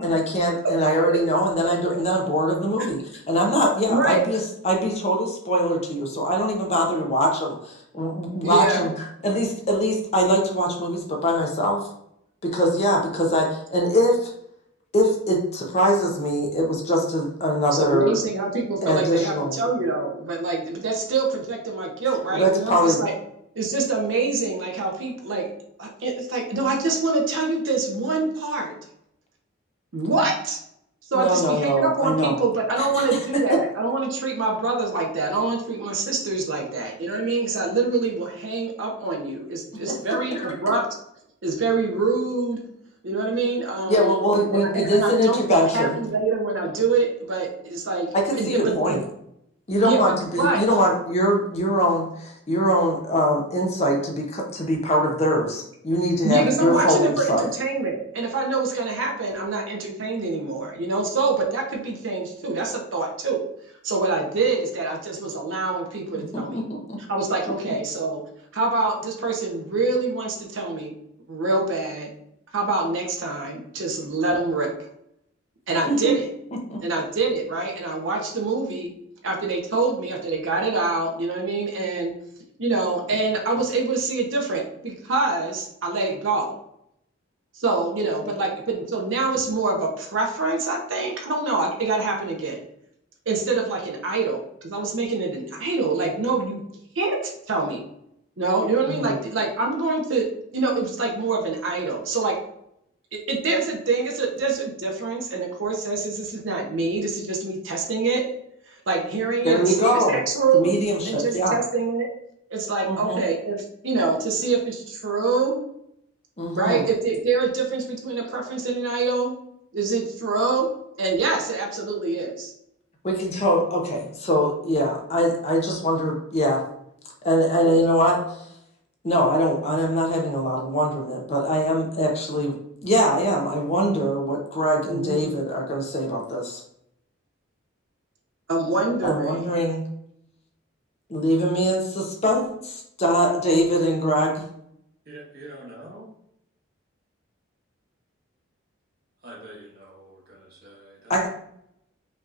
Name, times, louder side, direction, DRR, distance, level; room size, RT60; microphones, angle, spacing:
voice 1, 0.0-8.9 9.2-11.8 12.4-14.3 14.9-18.2 18.8-19.6 22.3-23.0 31.1-32.4 32.8-33.4 39.9-40.0 40.3-40.5 43.8-46.0 48.1-49.0 49.7-57.5 66.1-67.0 67.5-67.6 75.9-76.1 76.7-76.8 98.9-99.1 109.4-110.2 110.5-111.5 112.8-113.2 116.4-116.8 123.0-126.6 127.2-128.4 129.0-132.6 132.8-136.6 139.0-139.8 141.1-144.4 151.1-151.3, equal, 30° left, 1 dB, 0.7 m, -22 dB
voice 2, 3.9-4.2 8.4-8.9 17.7-23.1 23.5-25.5 25.8-28.7 29.9-30.6 31.1-40.8 41.4-42.6 43.0-44.1 44.5-49.0 49.8-50.6 56.2-63.4 63.8-66.6 67.1-68.2 68.5-70.9 71.3-72.1 72.5-74.7 75.7-76.3 76.8-78.9 79.2-82.1 82.6-86.5 87.5-92.6 93.3-96.6 96.9-97.8 98.4-100.3 100.5-102.3 103.1-108.2 108.7-110.7 111.0-112.1 112.5-115.6 116.5-119.3 119.7-120.7 121.0-122.5 134.9-135.3 138.5-139.5, right 3 dB, 75° right, 0 dB, 0.9 m, -25 dB
voice 3, 145.1-146.1 149.2-151.3, right 1 dB, 50° right, -3 dB, 1.2 m, -44 dB
5.2 x 2.9 x 2.5 m, 0.74 s
head